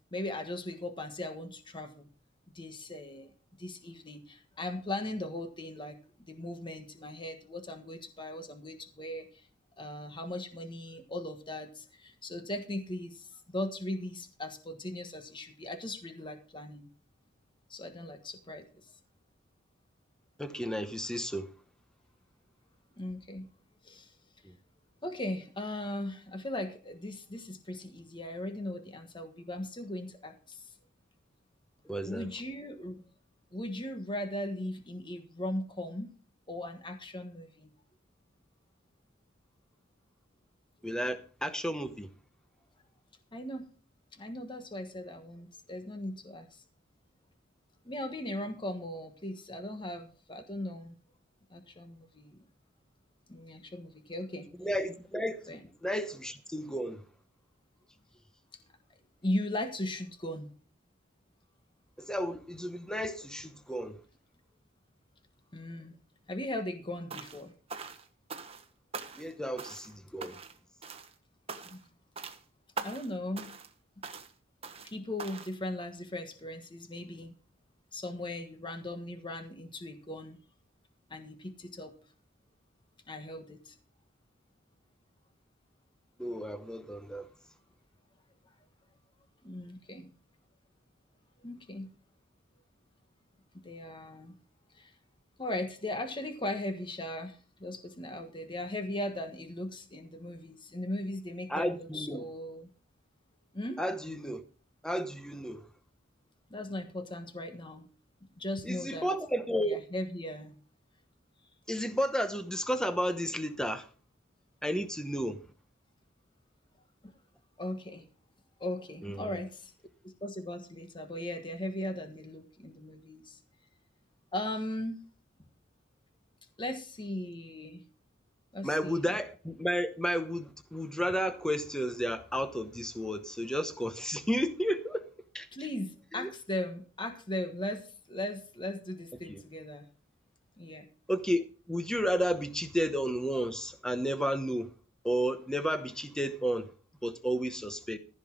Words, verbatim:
Maybe I just wake up and say I want to travel this uh, this evening. I'm planning the whole thing, like the movement in my head, what I'm going to buy, what I'm going to wear, uh, how much money, all of that. So technically, it's not really s- as spontaneous as it should be. I just really like planning, so I don't like surprises. Okay, now if you say so. Okay. Okay. Um, I feel like this this is pretty easy. I already know what the answer will be, but I'm still going to ask. What's that? Would you would you rather live in a rom com or an action movie? We like action movie. I know, I know. That's why I said I won't. There's no need to ask. Me, I'll be in a rom com. Or please, I don't have. I don't know. Action movie. Mm, action movie. Okay, okay. Yeah, it's nice to, Fine. it's nice to be shooting gun. You like to shoot gun. I said I would, it would be nice to shoot gun. Mm. Have you held a gun before? Where do I want to see the gun? I don't know. People, different lives, different experiences. Maybe somewhere you randomly ran into a gun and you picked it up. I held it. No, I have not done that. Mm, okay. Okay. They are all right. They are actually quite heavy, Sha. Just putting it out there. They are heavier than it looks in the movies. In the movies, they make How them do look you know? so. Hmm? How do you know? How do you know? That's not important right now. Just know It's that important they to are heavier. it's important to discuss about this later. I need to know. Okay. Okay. All Mm. right. Discuss about it later. But yeah, they are heavier than they look in the movies. Um. Let's see. Let's My would see. I my my would would rather questions, they are out of this world. So just continue. Please ask them. Ask them. Let's let's let's do this thing Okay. together. Yeah. Okay, would you rather be cheated on once and never know, or never be cheated on but always suspect?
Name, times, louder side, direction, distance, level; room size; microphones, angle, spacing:
voice 1, 0.1-2.1 2.5-3.3 3.6-6.0 6.3-9.4 9.8-16.9 17.7-18.7 23.0-23.5 23.8-24.1 25.0-30.6 32.0-33.0 33.5-36.1 36.5-37.7 43.3-43.7 44.1-46.6 47.8-51.0 51.5-52.4 53.3-54.5 55.5-55.6 59.2-60.5 65.5-65.9 66.3-67.5 71.6-71.8 72.8-73.5 74.8-77.3 77.9-80.4 81.1-81.9 83.1-83.8 89.4-90.1 91.4-91.9 93.5-94.3 94.7-94.9 95.4-102.7 103.5-103.8 106.5-107.9 108.3-109.1 109.6-110.6 117.0-117.2 117.6-118.0 118.6-119.7 120.0-123.4 124.3-125.0 126.6-127.8 128.5-129.2 135.5-139.9 140.6-140.9, left 1 dB, 25° left, 1.4 m, -38 dB
voice 2, 20.4-21.5 24.4-24.5 31.8-32.3 40.8-42.1 54.6-57.0 62.0-64.0 69.2-70.4 86.2-87.3 101.5-102.2 103.8-104.4 104.8-105.6 108.6-109.8 111.7-113.9 114.6-115.4 119.0-119.3 128.6-135.1 135.3-135.5 136.1-136.3 139.3-139.4 141.1-144.7 145.0-146.7 147.0-148.0, equal, 5° left, 0.9 m, -32 dB
sound 1, 67.1-67.4 67.7-68.7 68.9-69.3 69.6-69.9 70.2-70.6 70.8-71.1 71.5-71.9 72.2-72.4 72.8-73.1 73.4-73.7 74.0-74.3 74.6-74.9 75.2-75.5, right 4 dB, 30° right, 1.2 m, -42 dB
15.0 x 5.4 x 6.3 m
head